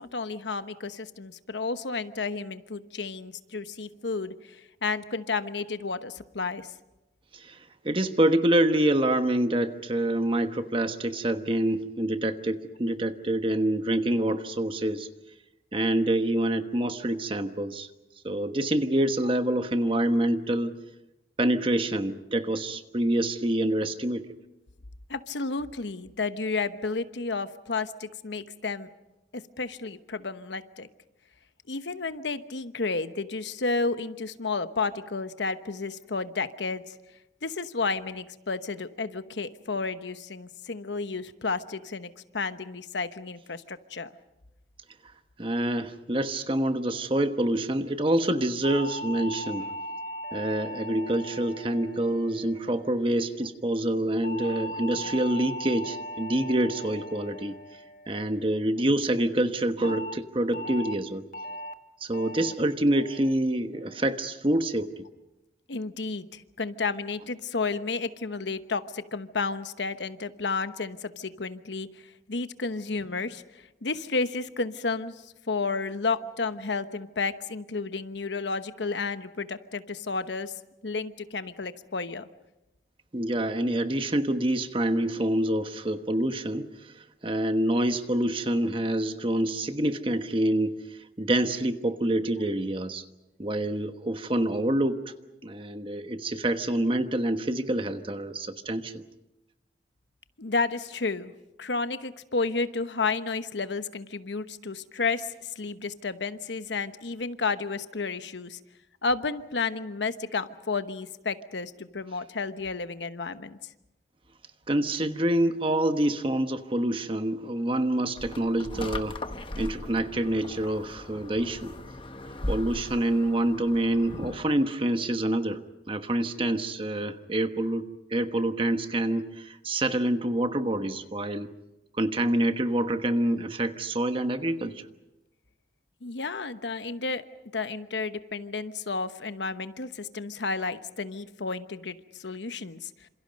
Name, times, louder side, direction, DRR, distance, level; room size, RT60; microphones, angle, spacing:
voice 1, 0.0-6.7 25.1-28.9 29.3-30.9 31.7-37.0 37.4-44.1 65.7-80.5 80.8-82.3 100.4-101.3 101.6-108.6 109.0-113.6 136.0-137.2 137.5-143.1, left 4 dB, 90° left, 11 dB, 1.1 m, -32 dB
voice 2, 7.3-15.1 15.7-17.9 18.2-20.8 21.4-24.3 45.4-49.7 50.3-57.6 58.1-61.2 62.0-65.1 83.1-93.0 93.4-95.1 95.4-99.1 114.7-119.2 119.6-121.8 122.5-125.6 125.9-131.5 131.9-134.8, right 1 dB, 30° right, 8 dB, 1.2 m, -26 dB
sound 1, 48.6-53.1 54.2-58.7 59.8-60.1 60.5-60.9 61.3-61.7 62.1-62.5 62.9-63.3 63.7-64.1, equal, 50° left, 1.2 m, -39 dB
sound 2, 118.2-124.5, left 1 dB, 30° left, 1.1 m, -38 dB
27.5 x 27.0 x 5.3 m, 0.95 s
head